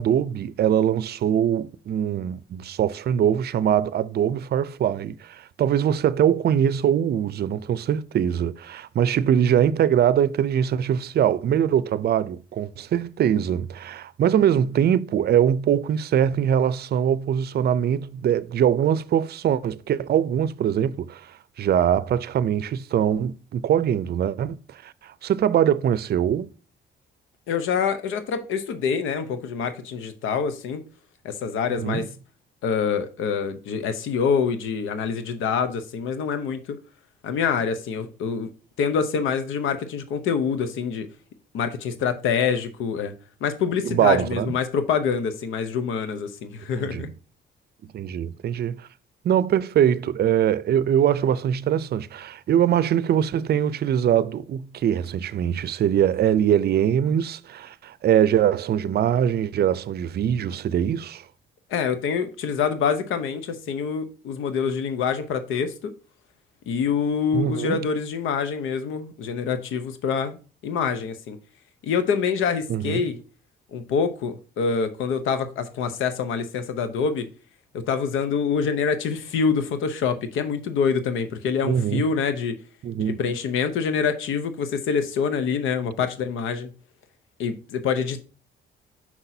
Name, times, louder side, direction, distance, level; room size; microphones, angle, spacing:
voice 1, 0.0-26.5 31.7-32.1 43.8-44.5 46.8-47.1 47.9-48.9 49.2-61.3 67.3-67.8 72.7-73.0 81.6-82.0 82.8-83.2, right 9 dB, 55° right, 0.5 m, -22 dB
voice 2, 27.5-30.8 31.2-32.1 32.6-36.8 37.2-38.5 38.8-41.1 41.5-43.1 43.4-47.1 61.7-65.9 66.7-70.4 70.6-71.4 71.8-73.2 73.7-77.3 77.7-82.6 83.1-86.7 87.4-88.2, left 6 dB, 85° left, 0.8 m, -26 dB
6.0 x 5.8 x 2.7 m
cardioid pair, 90°, 20 cm